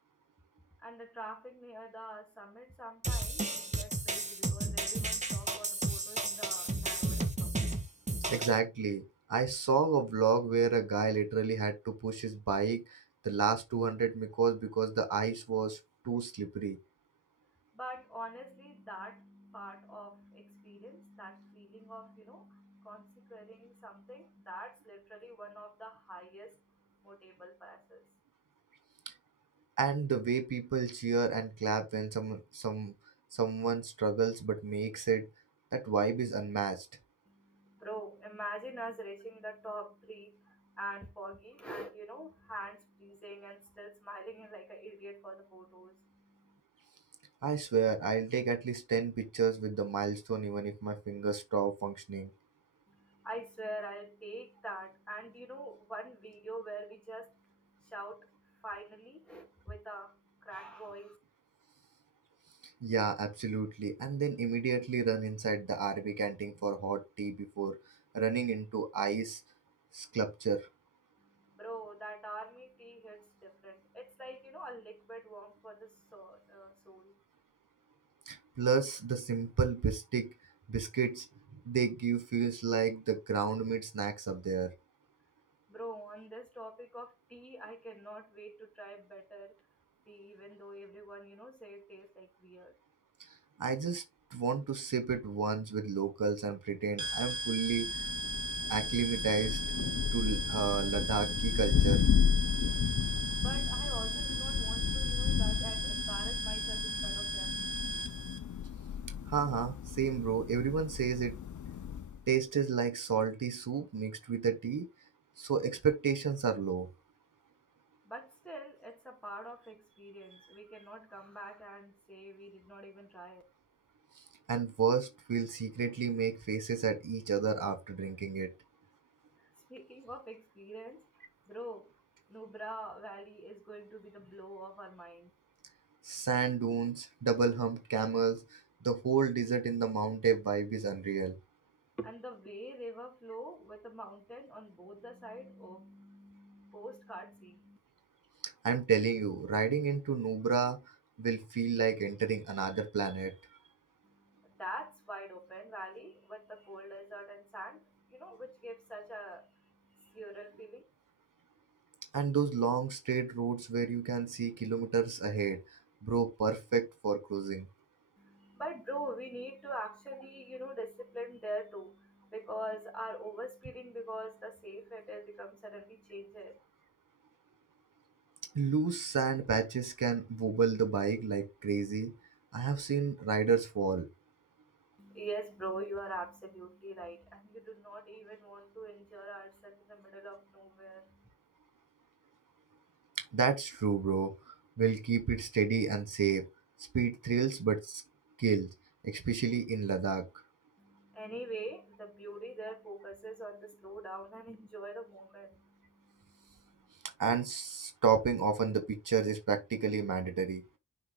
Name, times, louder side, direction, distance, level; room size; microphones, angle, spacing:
voice 1, 0.8-3.5 3.8-7.5 8.2-8.4 17.7-26.6 27.0-28.0 37.3-46.6 52.9-57.4 57.8-58.3 58.5-61.2 71.5-77.1 85.7-89.6 90.1-92.7 103.4-107.6 118.0-123.4 129.7-131.0 131.5-131.9 132.3-135.3 142.0-147.8 154.4-159.5 160.0-160.8 168.2-176.6 185.0-191.2 200.8-206.9, right 1 dB, 5° left, 2.8 m, -45 dB
sound 1, 3.0-8.6, right 2 dB, 20° right, 1.3 m, -33 dB
voice 2, 8.3-9.0 9.3-15.8 16.0-16.8 29.1-29.2 29.8-32.9 33.3-35.2 35.7-36.9 47.4-52.3 62.8-67.8 68.1-69.4 69.9-70.7 78.3-80.3 80.7-81.3 81.6-84.7 93.6-94.0 94.3-98.1 98.7-102.0 109.3-111.4 112.3-114.9 115.4-116.9 124.5-128.5 136.0-141.3 148.4-150.8 151.2-153.3 162.1-167.7 178.5-182.1 182.5-184.1 193.2-196.5 196.9-198.0 198.4-198.7 199.0-200.3 207.2-210.6, right 6 dB, 80° right, 1.1 m, -31 dB
sound 2, 97.0-108.4, right 1 dB, 65° right, 1.3 m, -37 dB
Thunder, 97.7-112.3, left 8 dB, 65° left, 0.5 m, -33 dB
9.8 x 5.7 x 2.2 m
wide cardioid pair, 95°, 32 cm